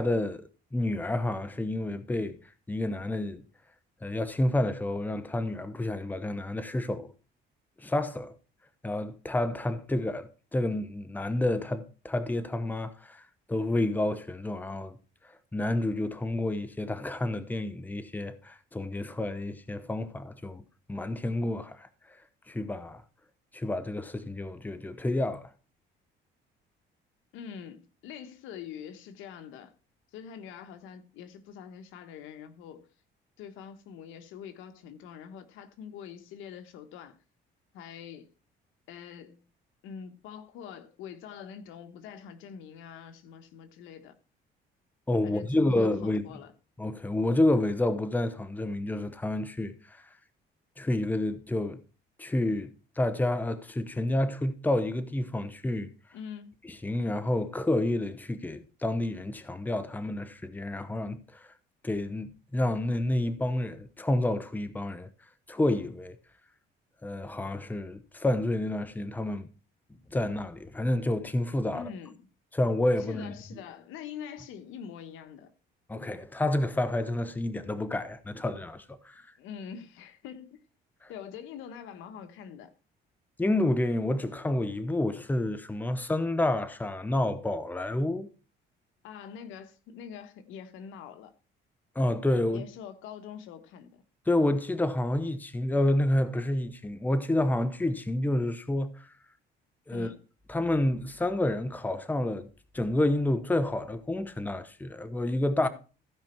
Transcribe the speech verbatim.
他的女儿好像是因为被一个男的，呃，要侵犯的时候，让他女儿不小心把这个男的失手杀死了。然后他他这个这个男的他他爹他妈都位高权重，然后男主就通过一些他看的电影的一些总结出来的一些方法，就瞒天过海，去把去把这个事情就就就推掉了。嗯，类似于是这样的，所以他女儿好像也是不小心杀了人，然后对方父母也是位高权重，然后他通过一系列的手段，还呃嗯，包括伪造的那种不在场证明啊，什么什么之类的，哦，反我这正最后就个伪 逃脱了。OK，我这个伪造不在场证明就是他们去去一个就去大家呃去全家出到一个地方去嗯旅行，然后刻意的去给当地人强调他们的时间，然后让给让那那一帮人创造出一帮人错以为呃好像是犯罪那段时间他们在那里，反正就挺复杂的，嗯，虽然我也不是的，能。是的，那应该是一模一样的。OK，他这个翻拍真的是一点都不改啊，那照这样说。嗯，对，我觉得印度那版蛮好看的。印度电影我只看过一部，是什么《三大傻闹宝莱坞》啊，那个那个很也很老了，啊？对，我也是我高中时候看的。对我记得好像疫情，呃，那个还不是疫情，我记得好像剧情就是说，呃，嗯他们三个人考上了整个印度最好的工程大学，呃一个大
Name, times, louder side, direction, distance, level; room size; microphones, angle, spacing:
voice 1, 0.0-2.4 2.7-3.4 4.0-7.1 7.8-8.3 8.8-13.2 13.5-15.0 15.5-20.6 20.9-21.9 22.5-23.0 23.5-25.5 45.1-46.2 46.8-50.0 50.8-51.8 52.2-55.9 56.8-61.5 61.8-65.1 65.5-66.2 67.0-69.5 70.1-71.8 72.5-73.3 75.9-79.2 81.0-81.1 83.4-88.3 91.9-92.7 94.3-99.1 99.9-100.1 100.5-102.5 102.7-105.7, left 1 dB, 10° left, 0.9 m, -29 dB
voice 2, 27.3-29.7 30.1-32.9 33.4-37.2 37.7-38.3 38.9-39.5 39.8-44.2 45.2-46.5 56.1-56.6 71.7-72.3 73.0-75.5 79.4-80.6 81.1-82.7 89.0-91.3 92.5-94.0 99.9-100.2 105.6-105.7, left 8 dB, 90° left, 1.2 m, -44 dB
15.0 x 5.2 x 4.5 m
cardioid pair, 120°, 20 cm